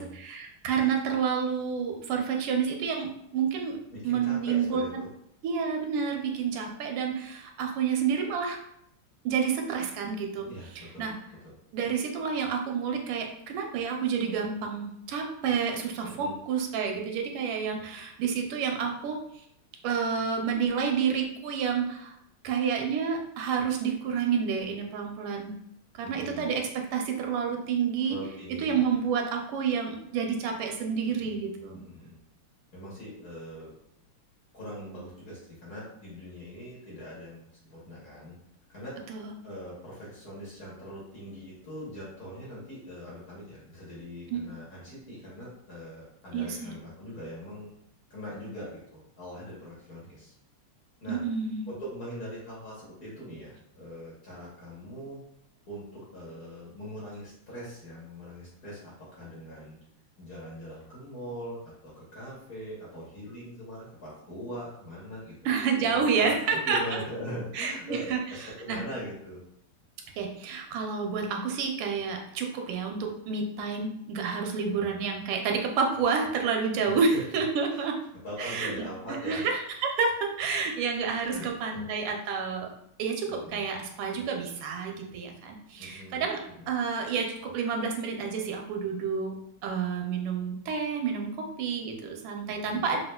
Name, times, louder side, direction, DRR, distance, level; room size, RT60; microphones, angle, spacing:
voice 1, 0.2-3.8 4.0-5.0 5.4-8.6 9.2-10.5 10.7-11.1 11.7-19.4 19.8-22.2 22.4-25.5 26.0-28.2 28.6-31.8 39.1-39.3 44.3-44.4 46.3-46.7 51.1-51.7 65.4-67.0 67.5-68.8 70.2-78.0 78.4-82.7 83.0-86.4 86.7-89.3 89.6-93.0, right 6 dB, 85° right, 2 dB, 1.5 m, -29 dB
voice 2, 3.9-5.1 10.4-11.1 11.4-11.5 16.0-16.3 17.7-17.8 26.0-26.5 28.0-29.0 31.0-31.3 31.7-32.2 32.7-33.7 34.5-38.3 38.7-39.0 39.4-47.7 48.1-50.3 51.0-51.2 51.7-55.2 55.7-59.8 60.2-65.5 65.8-69.4 74.7-75.1 76.8-77.2 77.7-77.9 78.1-79.5 81.3-81.9 83.3-83.7 85.8-86.7 92.5-92.9, equal, 50° left, -6 dB, 1.1 m, -42 dB
4.2 x 2.2 x 2.2 m, 0.76 s
omnidirectional pair, 2.4 m